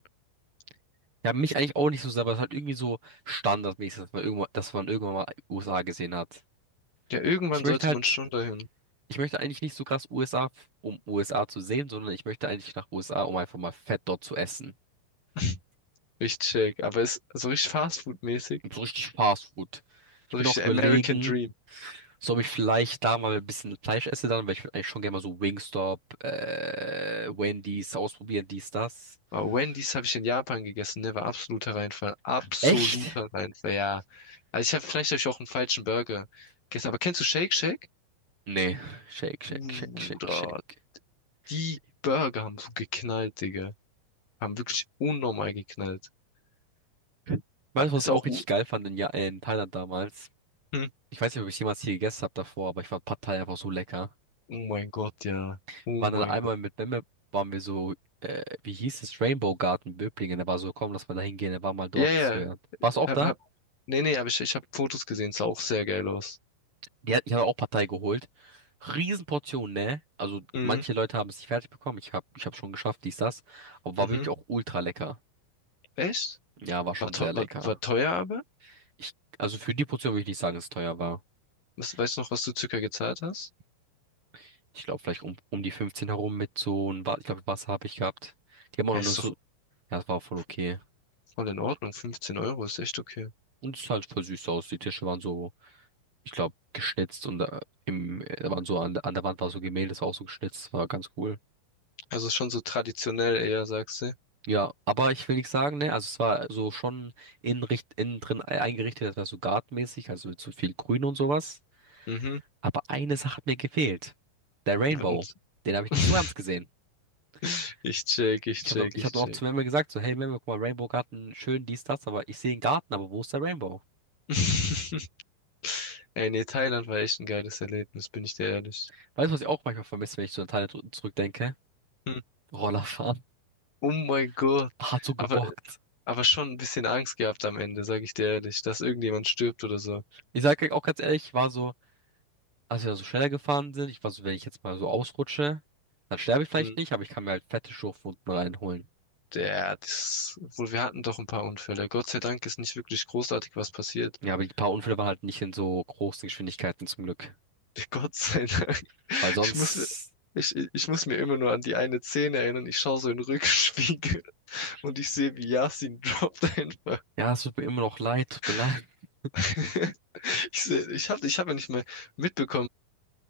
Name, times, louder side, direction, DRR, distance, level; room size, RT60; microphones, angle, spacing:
voice 1, 1.2-6.4 7.5-8.1 9.1-10.5 10.8-14.7 18.7-19.7 20.4-21.3 21.7-26.0 26.2-29.1 32.6-33.2 38.5-40.5 41.5-41.6 47.3-47.4 47.7-50.3 51.1-54.1 55.7-57.0 57.3-58.0 58.2-62.1 62.3-62.5 62.8-63.3 67.0-75.2 76.6-77.7 79.0-79.1 79.4-81.2 81.9-82.0 84.3-89.3 89.9-90.8 93.6-95.5 96.3-97.6 97.9-101.4 104.5-111.6 111.9-112.1 112.6-114.1 114.7-115.3 115.7-116.6 118.6-123.8 129.2-131.5 132.5-133.2 134.8-135.5 140.3-141.7 142.7-145.6 146.1-148.8 154.2-157.3 159.2-160.0 164.7-164.8 167.2-168.8, right 3 dB, 35° right, 5.2 m, -30 dB
voice 2, 7.1-8.7 15.4-15.6 16.2-18.6 20.3-21.5 29.3-37.8 39.5-40.6 41.5-41.8 42.0-43.7 44.4-46.0 48.0-48.4 50.7-50.9 54.5-55.6 55.9-56.4 62.0-62.5 63.1-63.3 63.9-66.4 70.5-70.8 74.1-74.3 76.0-76.4 77.0-78.4 81.8-83.5 88.9-89.3 91.4-93.3 102.1-104.1 112.1-112.4 115.1-115.2 115.9-116.3 117.4-119.3 124.3-125.1 125.6-128.9 132.1-132.2 133.8-135.4 136.1-140.0 146.6-146.7 149.3-154.1 157.8-158.8 159.1-159.9 160.4-164.2 164.5-167.0 168.4-168.8 169.3-172.7, left 4 dB, 70° left, 9.1 m, -29 dB
open air
omnidirectional pair, 4.2 m